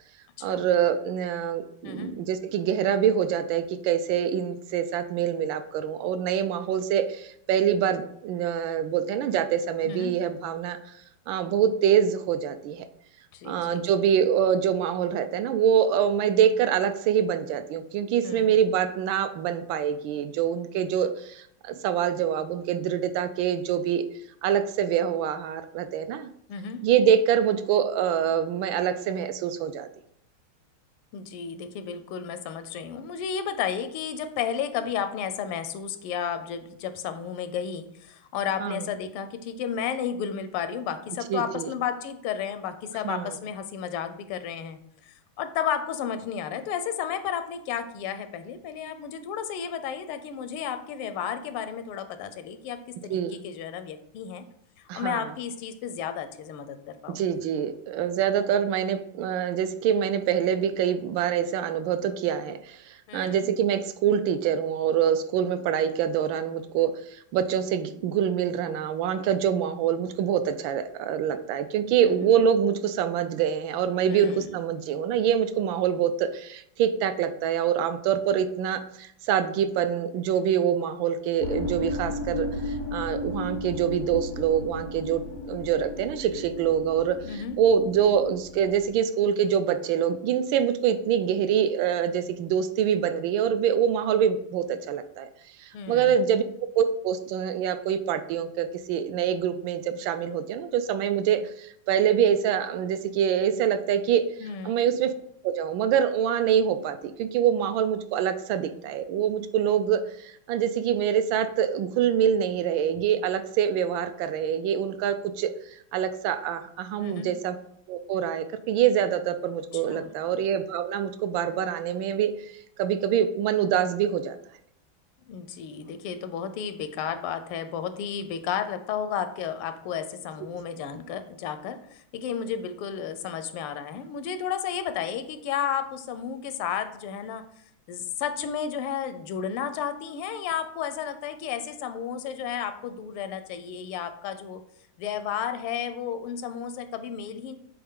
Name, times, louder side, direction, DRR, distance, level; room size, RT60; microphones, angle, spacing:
voice 1, 0.4-11.0 11.3-12.8 13.4-24.0 24.4-26.3 26.8-29.9 38.6-38.8 41.3-41.7 43.0-43.4 53.1-53.3 54.9-55.3 57.1-85.2 85.5-95.3 95.6-96.4 96.8-104.2 104.6-105.1 105.4-117.6 117.9-124.4, right 9 dB, 75° right, 10 dB, 1.2 m, -25 dB
voice 2, 1.8-2.1 9.8-10.1 13.3-13.8 18.2-18.6 26.5-26.8 31.1-44.8 45.1-54.4 54.9-57.2 63.1-63.5 72.0-72.3 74.1-74.5 87.2-87.6 95.7-96.2 104.4-104.8 117.0-117.3 119.7-120.1 125.3-137.4 137.9-144.6 145.0-147.5, left 8 dB, 85° left, 10 dB, 1.5 m, -32 dB
sound 1, 81.4-88.9, left 2 dB, 70° left, 0.8 m, -34 dB
7.9 x 3.5 x 3.6 m, 0.70 s
omnidirectional pair, 2.4 m